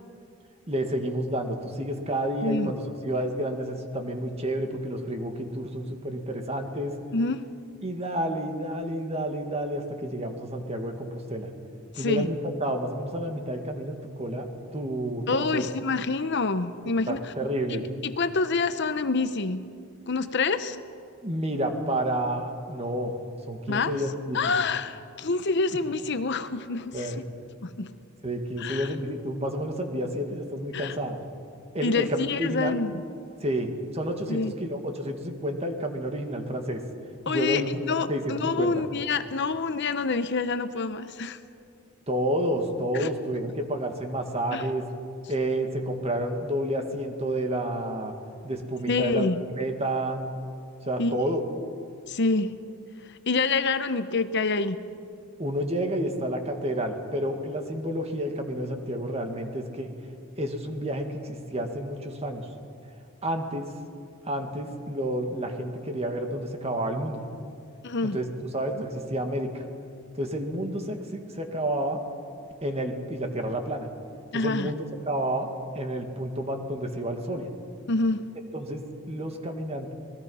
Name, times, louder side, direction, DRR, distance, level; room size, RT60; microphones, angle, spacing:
voice 1, 0.7-7.0 7.8-11.5 11.9-14.5 14.7-15.7 17.1-17.8 21.2-23.1 23.5-24.4 26.9-27.2 28.2-31.2 31.7-32.8 33.4-36.8 37.3-37.8 38.1-38.8 42.1-44.8 45.3-48.2 48.4-49.3 49.5-50.2 50.8-51.4 55.4-59.9 60.4-62.5 63.2-63.7 64.2-67.2 68.0-68.3 68.5-69.6 70.2-72.0 72.6-73.9 74.3-75.5 75.7-77.5 78.5-78.8 79.1-79.9, right 1 dB, 30° right, 4 dB, 2.0 m, -30 dB
voice 2, 2.4-2.7 7.1-7.5 12.0-12.3 15.3-17.2 17.7-19.7 20.1-20.8 23.7-24.0 24.3-27.1 27.6-27.9 28.6-28.9 30.7-31.0 31.8-32.9 34.3-34.5 37.3-41.4 43.0-43.1 44.5-44.6 48.9-49.4 51.0-51.2 52.1-52.6 53.3-54.8 67.8-68.2 74.3-74.7 77.9-78.3, left 3 dB, 55° left, 11 dB, 0.8 m, -27 dB
27.5 x 20.5 x 5.6 m, 2.5 s
head